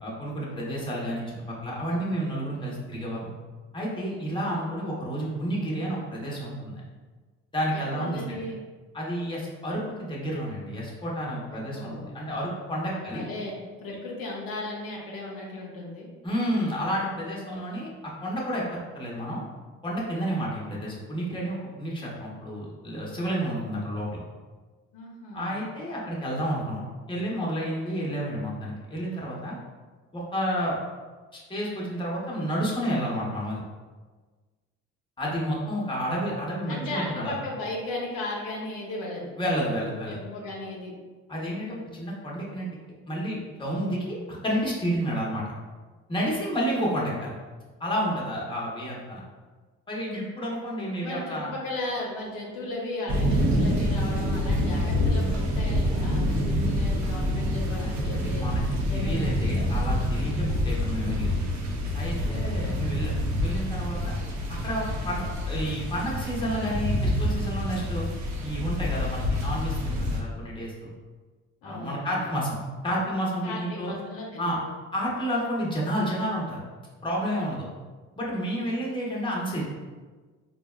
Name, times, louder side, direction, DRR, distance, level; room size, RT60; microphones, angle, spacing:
voice 1, 0.0-3.3 3.7-6.8 7.5-8.5 8.9-13.3 16.2-19.4 19.8-24.2 25.3-26.8 27.1-29.6 30.1-30.8 31.5-33.6 35.2-37.3 39.4-40.2 41.3-42.7 43.1-45.4 46.1-47.3 47.8-49.2 49.9-51.5 57.8-58.6 58.9-61.3 61.9-64.1 64.6-68.1 68.4-70.9 71.6-72.6 72.8-73.9 74.4-74.6 74.9-76.6 77.0-77.7 78.2-79.6, equal, 15° left, -5 dB, 1.0 m, -30 dB
voice 2, 7.7-8.6 11.5-12.1 12.9-13.5 13.8-16.1 24.9-25.6 36.7-39.3 40.1-40.9 46.6-47.0 51.0-58.5 58.9-59.4 62.2-62.9 71.6-72.2 73.4-74.7, left 2 dB, 75° left, -3 dB, 0.7 m, -36 dB
sound 1, 53.1-70.2, left 1 dB, 55° right, 0.7 m, -27 dB
3.9 x 2.1 x 2.2 m, 1.4 s
supercardioid pair, 65°, 33 cm